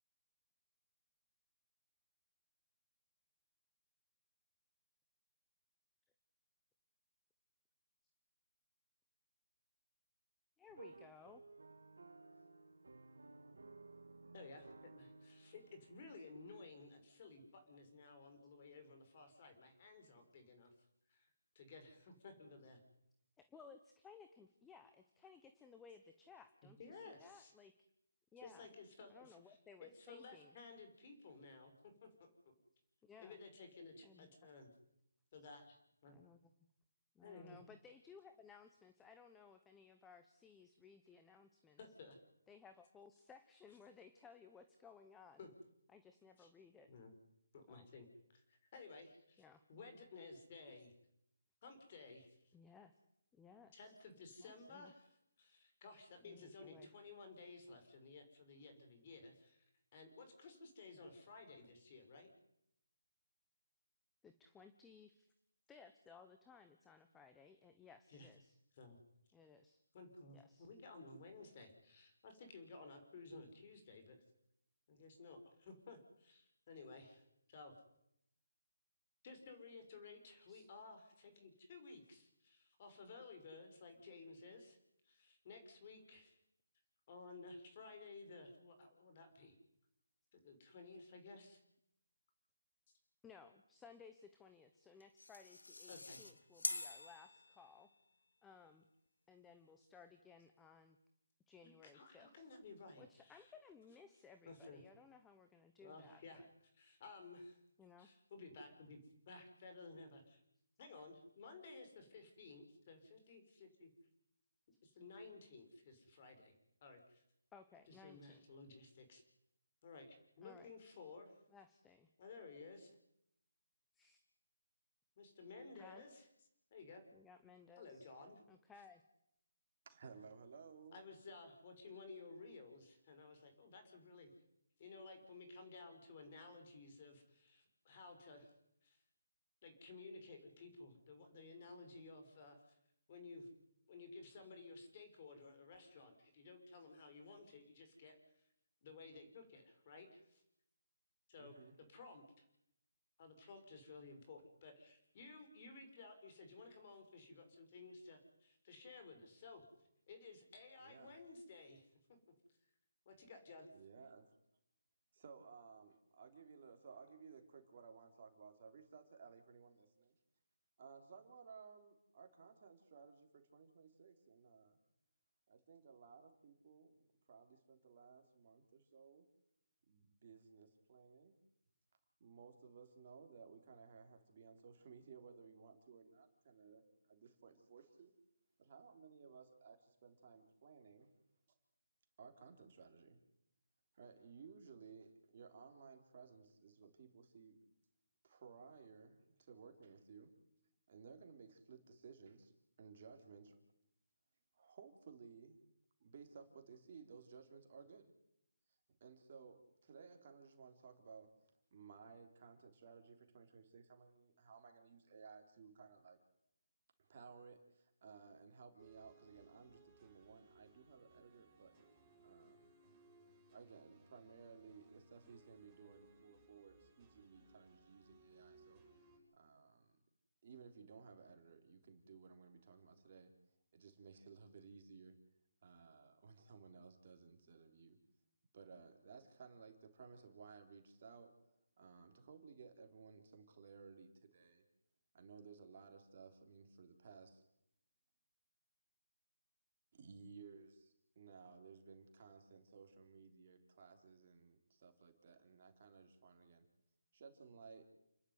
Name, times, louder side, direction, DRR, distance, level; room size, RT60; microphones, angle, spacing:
voice 1, 10.6-11.4 23.4-27.8 28.3-28.7 29.1-30.5 33.0-33.4 34.0-34.3 36.1-36.4 37.1-41.8 42.5-45.4 45.9-46.9 47.7-47.9 49.4-49.6 52.5-52.9 53.3-53.9 54.4-54.9 56.2-56.9 64.2-65.3 65.7-68.6 69.3-69.8 70.3-70.7 80.5-80.6 93.2-97.9 98.4-98.9 99.3-101.0 101.5-102.5 103.0-106.5 107.8-108.1 117.5-118.5 120.4-120.7 121.5-122.1 123.9-124.2 125.8-126.0 127.1-128.1 128.5-129.0, left 5 dB, 10° left, 8 dB, 1.1 m, -61 dB
sound 1, 10.7-16.6, right 3 dB, 80° right, 2.1 m, -58 dB
voice 2, 14.3-20.7 21.1-21.3 21.5-22.8 26.6-27.5 28.4-32.1 33.2-34.7 35.3-36.2 37.2-37.6 41.8-42.2 45.4-45.5 46.4-46.5 46.9-47.1 47.5-49.4 49.7-50.9 51.6-52.5 53.7-59.6 59.9-62.3 68.1-68.3 68.8-69.0 69.9-74.2 74.9-77.2 77.5-77.7 79.2-84.8 85.0-86.4 87.1-89.5 90.3-91.6 95.9-96.2 101.8-103.5 104.5-104.8 105.8-106.4 106.7-107.6 108.0-109.0 109.3-110.4 110.8-113.9 114.8-116.5 116.8-117.2 117.9-119.2 119.8-121.4 122.2-123.0 125.2-126.3 126.7-127.0 127.8-128.4 130.9-134.3 134.8-138.5 138.8-139.0 139.6-142.7 143.1-143.5 143.8-148.5 148.8-150.4 151.3-151.5 151.9-152.4 153.2-159.6 160.1-161.9 163.1-163.7, left 3 dB, 35° left, 6 dB, 5.9 m, -56 dB
sound 2, 95.0-98.0, left 3 dB, 85° left, 1.7 m, -46 dB
voice 3, 129.9-131.1 151.4-151.8 160.8-161.1 163.7-164.4 165.1-170.2 170.8-174.8 175.5-179.2 179.9-181.4 182.2-188.1 188.6-191.1 192.2-193.2 193.9-197.6 198.2-200.3 200.9-202.5 202.8-203.6 204.5-205.6 206.0-208.1 208.9-211.3 211.7-216.2 217.0-221.7 222.2-222.7 223.5-228.8 229.3-230.0 230.4-233.3 233.7-235.2 235.6-238.0 238.5-241.3 241.8-244.6 245.1-247.4 249.9-256.6 257.1-257.9, right 5 dB, 40° right, 5 dB, 3.6 m, -58 dB
sound 3, 218.8-229.2, right 3 dB, 20° right, 7.5 m, -67 dB
30.0 x 11.5 x 9.7 m, 0.78 s
figure-of-eight pair, 160°, 0 cm